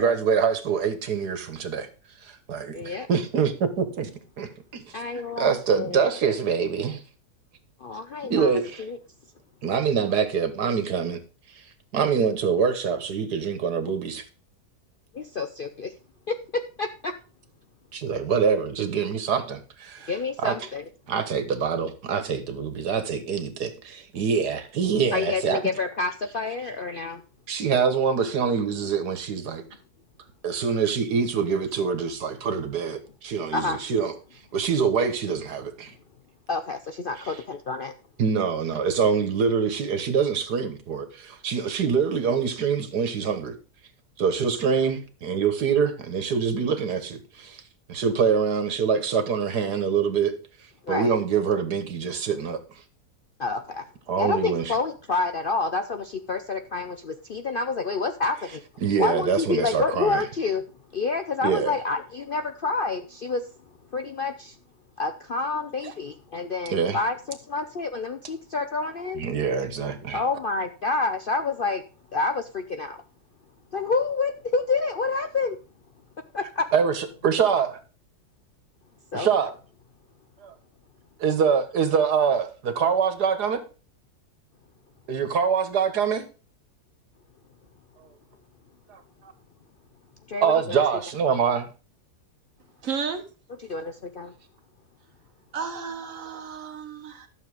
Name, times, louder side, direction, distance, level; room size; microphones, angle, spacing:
voice 1, 0.0-1.9 2.2-4.1 4.4-4.8 5.4-7.0 8.3-8.9 9.6-11.2 11.5-11.6 11.9-14.2 17.9-20.1 20.4-20.7 21.1-25.6 27.5-29.6 30.4-34.1 34.5-35.9 38.2-43.6 44.2-47.6 47.9-50.4 50.9-52.6 54.1-54.7 58.8-60.3 61.4-61.7 65.8-65.9 66.7-67.0 69.1-70.2 76.7-77.8 79.1-79.5 80.4-80.5 81.2-83.6 85.1-86.2 88.9-89.3 90.4-91.7, right 6 dB, 80° right, 1.9 m, -25 dB
voice 2, 2.7-3.1 4.9-6.1 7.8-9.0 15.1-15.9 16.3-17.1 20.1-20.8 25.1-27.2 33.5-33.8 36.5-37.9 50.8-51.1 53.4-53.8 54.2-58.6 59.0-60.6 60.9-63.5 63.9-64.6 65.0-69.2 70.1-71.8 72.1-73.0 73.7-75.6 76.3-76.7 79.1-79.3 90.3-90.8 93.7-94.3, left 4 dB, 55° left, 0.6 m, -28 dB
voice 3, 92.8-93.2 95.5-97.3, right 6 dB, 55° right, 1.7 m, -32 dB
11.5 x 6.7 x 4.9 m
omnidirectional pair, 1.7 m